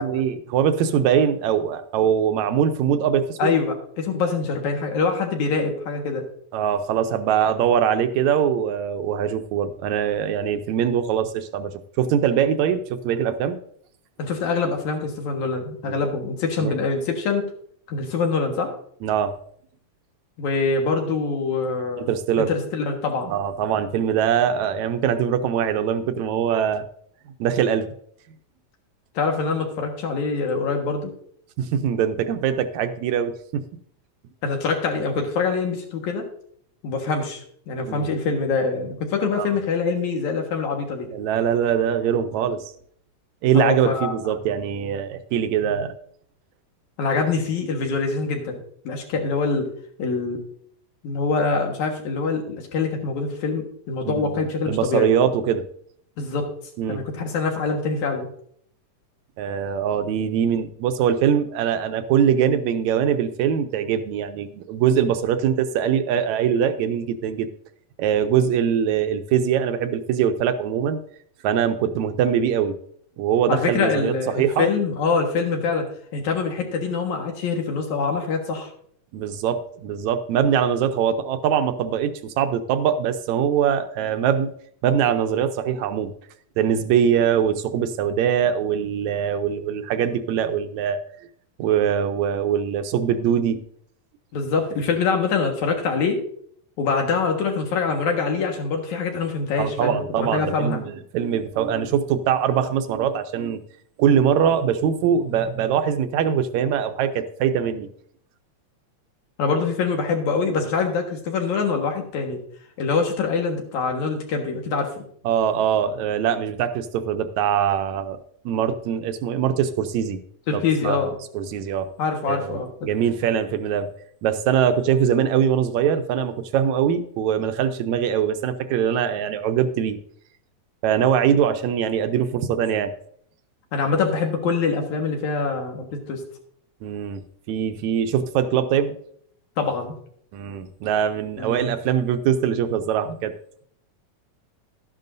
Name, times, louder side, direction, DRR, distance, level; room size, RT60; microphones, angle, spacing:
voice 1, 0.0-3.5 6.5-13.6 15.8-16.0 16.6-16.7 19.0-19.4 22.0-22.5 23.2-26.8 27.4-27.9 31.6-33.6 37.8-38.1 39.3-39.5 41.1-42.7 43.4-45.9 54.1-55.6 56.8-57.0 59.4-67.5 68.0-71.0 71.4-72.8 73.2-74.7 79.1-84.5 84.8-86.1 86.6-91.0 91.6-93.6 99.6-103.6 104.0-107.9 115.2-118.2 118.5-120.2 120.5-121.0 121.3-121.9 122.3-123.9 124.2-130.0 130.8-132.9 136.8-137.2 137.5-139.0 140.3-143.3, right 8 dB, 80° right, 9 dB, 2.0 m, -22 dB
voice 2, 3.4-6.2 14.2-17.5 17.9-18.7 20.4-22.1 22.4-23.3 29.2-31.1 34.4-36.2 36.8-41.1 43.5-44.2 47.0-49.7 50.0-50.4 51.0-55.1 56.2-56.5 56.9-58.3 73.5-75.8 76.1-78.7 94.3-96.2 96.8-100.8 109.4-112.4 112.8-115.0 120.5-121.2 122.0-122.9 133.7-136.2 139.6-140.0 141.4-141.7, left 4 dB, 80° left, 3 dB, 2.8 m, -24 dB
12.0 x 10.5 x 2.6 m, 0.63 s
omnidirectional pair, 3.3 m